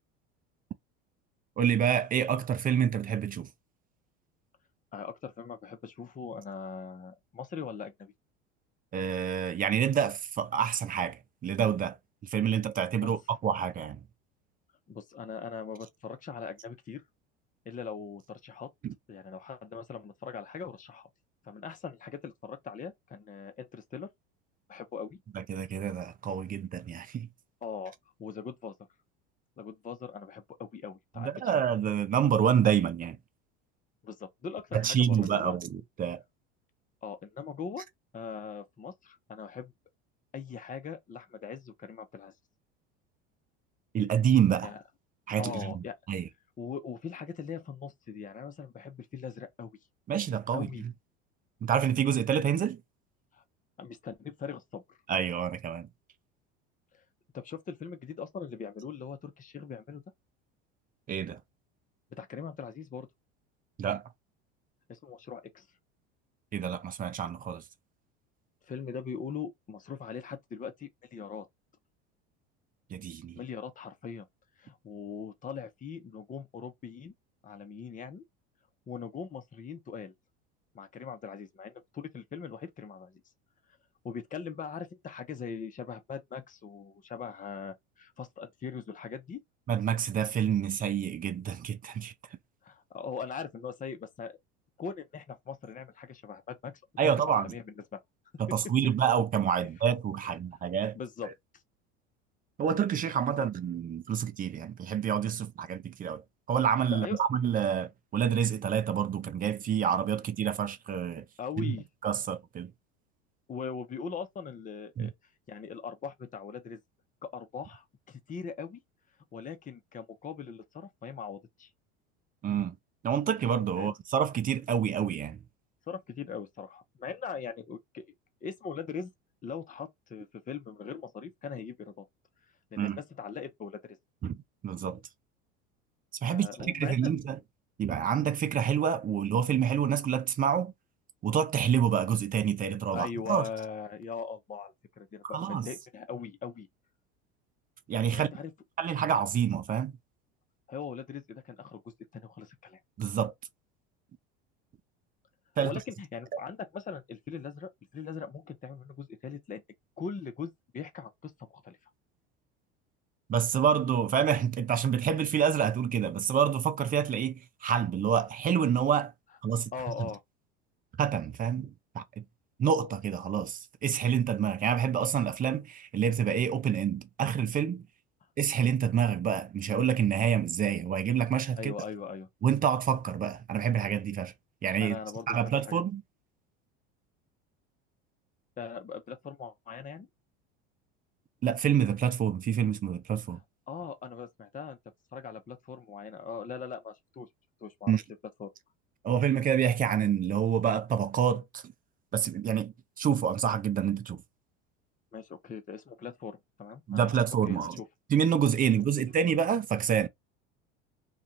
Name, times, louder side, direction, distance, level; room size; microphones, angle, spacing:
voice 1, 1.6-3.5 8.9-12.0 12.2-14.0 18.8-18.9 25.3-27.3 31.2-33.2 34.7-36.2 43.9-44.7 45.3-45.5 46.1-46.3 50.1-50.7 51.6-52.8 55.1-55.9 61.1-61.4 63.8-64.0 66.5-67.6 72.9-73.4 89.7-92.1 97.0-97.5 98.4-101.0 101.2-101.3 102.6-106.2 106.5-111.2 111.6-111.7 112.0-112.7 115.0-115.1 122.4-122.8 123.0-125.4 132.8-133.0 134.2-134.4 134.6-135.0 136.2-137.4 137.8-140.7 141.2-143.4 145.2-145.7 147.9-148.3 148.8-149.9 153.0-153.3 155.6-155.8 163.3-169.1 169.4-169.7 171.0-172.2 172.6-177.8 178.4-181.7 182.4-184.3 184.6-185.0 185.3-186.0 191.4-193.4 197.9-198.0 199.0-201.6 202.1-204.2 206.9-207.8 208.1-210.1, right 8 dB, 25° right, 0.5 m, -28 dB
voice 2, 4.9-8.1 13.0-13.1 14.9-17.0 17.7-18.7 19.1-21.1 21.4-24.1 24.7-25.2 27.6-28.7 29.6-31.5 34.0-35.6 37.0-37.8 38.1-39.7 40.3-42.3 44.6-44.8 45.4-46.0 46.6-49.7 50.5-50.8 53.3-53.4 53.8-55.0 57.3-60.0 62.2-63.1 64.9-65.7 68.7-71.5 73.3-74.3 74.6-77.1 77.4-78.2 78.9-80.1 80.7-83.2 84.0-89.4 92.6-94.4 94.8-98.0 100.9-101.3 103.3-103.5 106.9-107.2 111.4-111.8 113.5-115.1 115.5-116.8 117.2-118.8 119.3-121.7 123.8-123.9 125.9-128.1 128.4-129.1 129.4-132.0 132.7-134.0 136.3-137.1 142.9-146.7 148.1-148.5 150.7-151.8 152.1-152.8 155.6-159.6 160.0-161.8 169.7-170.2 181.6-182.3 184.8-185.8 188.6-190.1 193.7-194.8 195.1-197.3 197.6-198.0 198.4-198.5 205.1-207.9 208.6-208.7, left 6 dB, 25° left, 0.7 m, -41 dB
2.4 x 2.3 x 2.8 m
hypercardioid pair, 90°, 34 cm